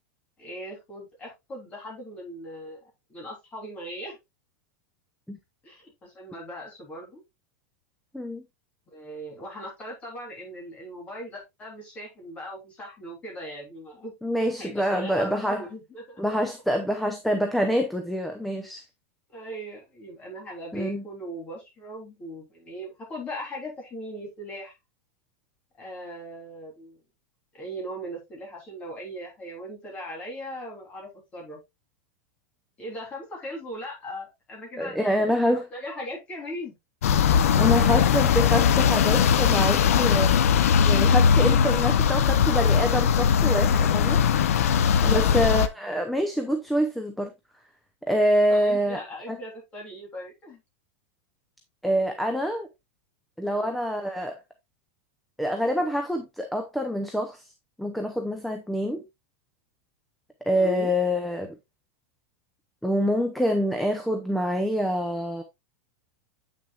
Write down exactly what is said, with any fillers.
اخد اخد حد من من اصحابي معايا عشان ما ازهقش برضه. مم. و- وهنفترض طبعا ان ال- الموبايل ده مش شاحن بقى وفي شحن وكده، يعني ما ماشي ب... ب... هيبقى شغال على بح... طول. بحشت بحشت بكانات ودي ماشي. ايوه، يبقى انا هبقى مم. باكل وبشرب وبنام. هاخد بقى حاجة تحميني، سلاح، آم، اي نوع من السلاح عشان لو اي حيوان طلع عليا اعرف اتصرف. ايه ده، خمسة خلصوا؟ لا، انا كده يعني انا حاسه محتاجة حاجات كمان. انا حاسه انت خدت حاجات معاكي، يعني خدت انترنت وخدت بني ادم شخص واحد يعني. بس آه، ماشي جود تشويسز برضه. طب انت آه، انت هتختاري ايه طيب؟ آه، انا لو انا غالبا هاخد اكتر من شخص، ممكن اخد مثلا اتنين. مم. آه، وممكن اخد معايا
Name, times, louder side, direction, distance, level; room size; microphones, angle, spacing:
voice 1, 0.4-2.8 3.1-4.2 5.6-7.2 8.9-14.1 14.6-16.2 19.3-24.7 25.8-27.0 27.5-31.6 32.8-36.7 37.1-37.2 45.0-45.4 48.5-50.6 53.4-53.8 60.5-60.9, equal, 15° left, 3.3 m, -39 dB
voice 2, 14.2-15.7 16.2-18.8 20.7-21.0 34.8-35.7 37.6-40.3 40.8-44.2 45.0-47.3 48.1-49.0 49.3-49.4 51.8-52.7 53.4-54.4 55.4-57.4 57.8-59.0 60.5-61.6 62.8-65.4, equal, ahead, 0.6 m, -26 dB
sound 1, 37.0-45.7, left 7 dB, 85° left, 0.8 m, -20 dB
8.5 x 6.3 x 2.4 m
supercardioid pair, 165°, 8 cm